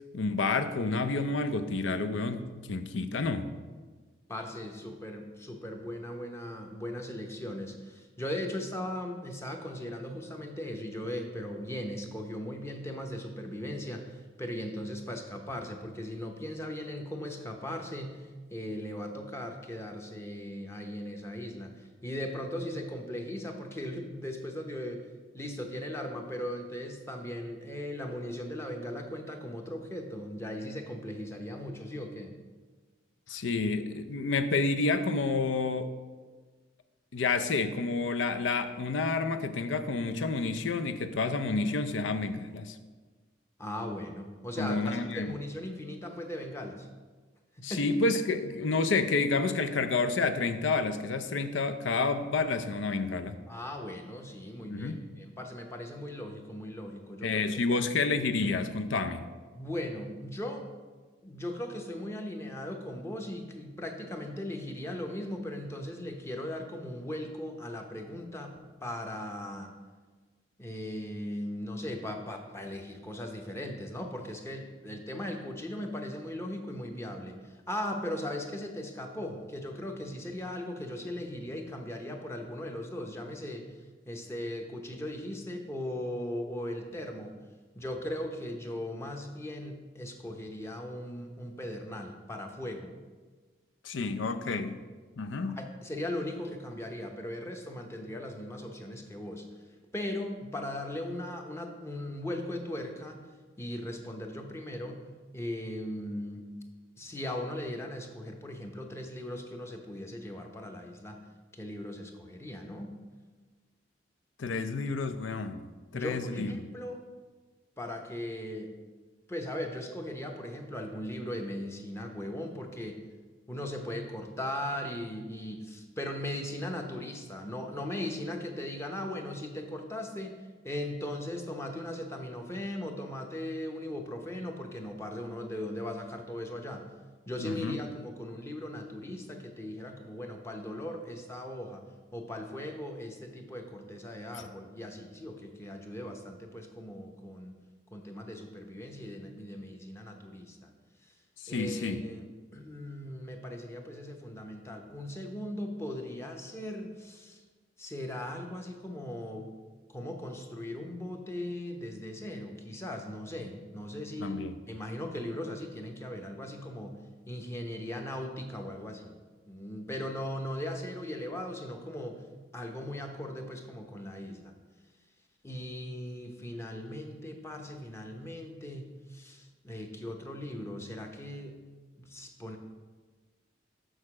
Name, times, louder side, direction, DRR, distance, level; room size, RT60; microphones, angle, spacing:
voice 1, 0.1-3.5 33.3-35.9 37.1-42.8 44.6-45.3 47.6-53.3 54.7-55.0 57.2-59.2 93.8-94.7 95.2-95.6 114.4-115.6 115.9-116.5 137.4-137.8 144.3-144.4 151.4-152.0 164.2-164.5, left 3 dB, 80° left, 9 dB, 0.5 m, -29 dB
voice 2, 4.3-25.1 25.3-32.3 43.6-46.9 47.6-47.9 53.5-57.6 59.5-60.7 61.2-69.7 70.6-83.7 84.1-87.3 87.8-92.9 95.5-99.5 99.9-103.2 103.6-105.0 105.3-106.4 107.0-111.2 111.5-112.9 115.9-117.0 117.8-118.7 119.3-123.0 123.5-130.3 130.6-136.8 137.3-141.8 142.1-147.5 147.9-150.7 151.0-151.1 151.5-157.4 157.8-159.5 159.9-164.4 164.7-166.9 167.3-169.1 169.5-172.2 172.5-174.6 175.4-181.6 182.0-182.6, left 1 dB, 15° left, 3 dB, 0.7 m, -38 dB
6.4 x 6.4 x 4.8 m, 1.4 s
head